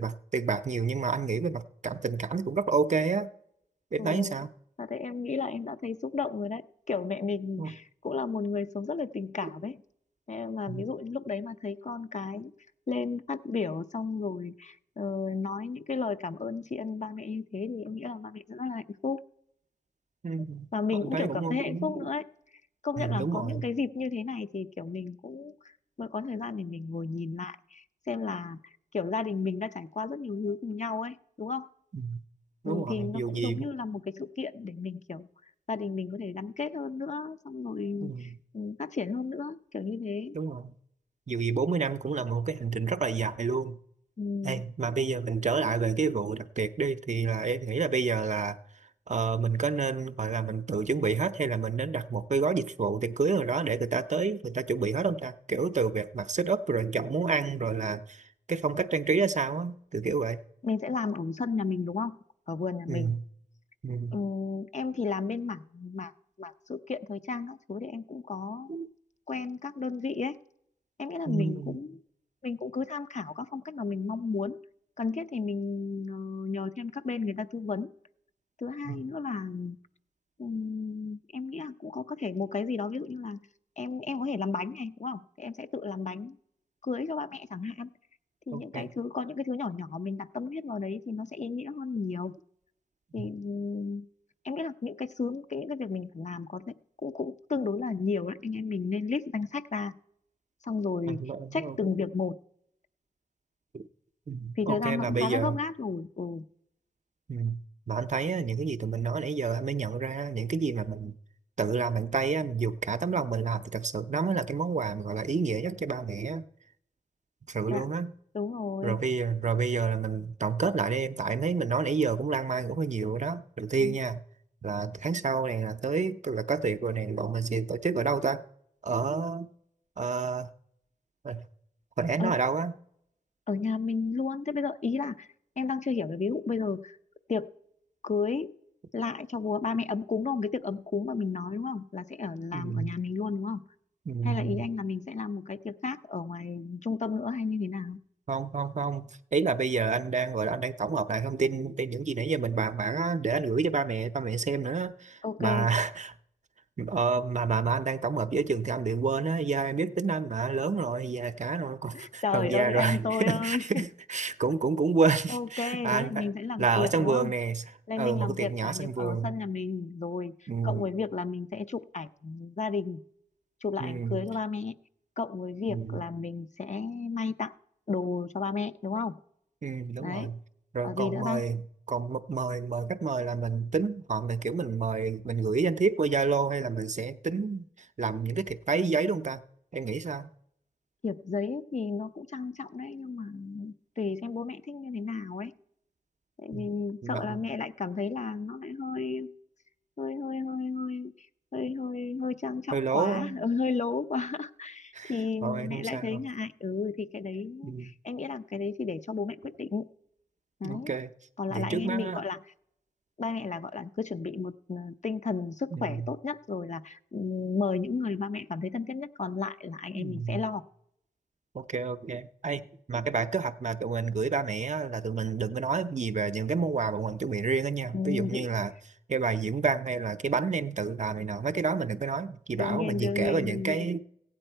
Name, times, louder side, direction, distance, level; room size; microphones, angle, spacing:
voice 1, 0.0-3.3 3.9-4.5 7.6-7.7 10.7-10.8 20.2-20.7 21.0-22.1 23.0-23.6 31.9-32.2 32.6-33.7 38.0-38.4 40.3-40.7 41.3-43.8 44.4-48.6 49.1-58.2 58.5-60.4 62.9-63.2 63.8-64.2 68.7-68.9 71.3-71.8 78.9-79.0 88.5-88.9 101.1-101.8 103.7-103.9 104.3-105.6 107.3-107.6 107.9-111.1 111.6-116.4 117.5-118.1 118.8-124.2 124.6-128.4 128.8-129.5 130.0-130.5 131.2-131.4 132.0-132.7 142.5-142.9 144.1-144.7 148.3-156.1 156.8-166.2 166.6-167.6 168.0-169.3 170.5-170.9 173.8-174.2 175.7-176.0 179.6-180.4 180.7-181.6 181.9-187.6 188.0-189.4 189.7-190.3 196.5-196.7 197.0-197.4 202.7-203.4 204.9-205.1 205.4-206.2 207.6-207.9 210.6-211.1 211.5-212.2 215.7-216.1 219.9-220.4 221.5-228.7 229.1-234.0, right 5 dB, 50° right, 0.5 m, -29 dB
voice 2, 4.0-4.3 4.8-9.8 10.3-12.5 12.9-19.2 20.7-22.2 22.8-25.7 26.0-28.6 28.9-31.7 32.7-35.3 35.7-40.4 44.2-44.6 60.6-62.2 62.5-63.1 64.1-66.1 66.4-68.7 69.3-70.4 71.0-72.0 72.4-74.6 75.0-77.9 78.6-79.8 80.4-83.4 83.8-86.4 86.8-87.9 88.5-92.3 93.1-94.1 94.4-96.7 97.0-99.9 100.6-101.2 101.5-102.4 104.6-106.4 117.7-117.9 118.3-119.0 123.8-124.0 132.2-132.4 133.5-135.3 135.6-137.0 137.3-137.5 138.0-138.5 138.9-143.6 144.2-148.0 155.2-155.7 161.9-163.8 165.3-167.3 167.9-173.0 173.6-174.8 175.2-177.5 177.9-179.2 180.0-180.3 180.8-181.5 191.0-195.5 196.4-199.3 200.0-201.3 201.5-209.9 210.6-210.9 211.4-212.4 213.2-220.6 227.9-228.5 232.6-233.9, left 4 dB, 50° left, 0.5 m, -33 dB
15.5 x 8.9 x 4.4 m
wide cardioid pair, 50°, 16 cm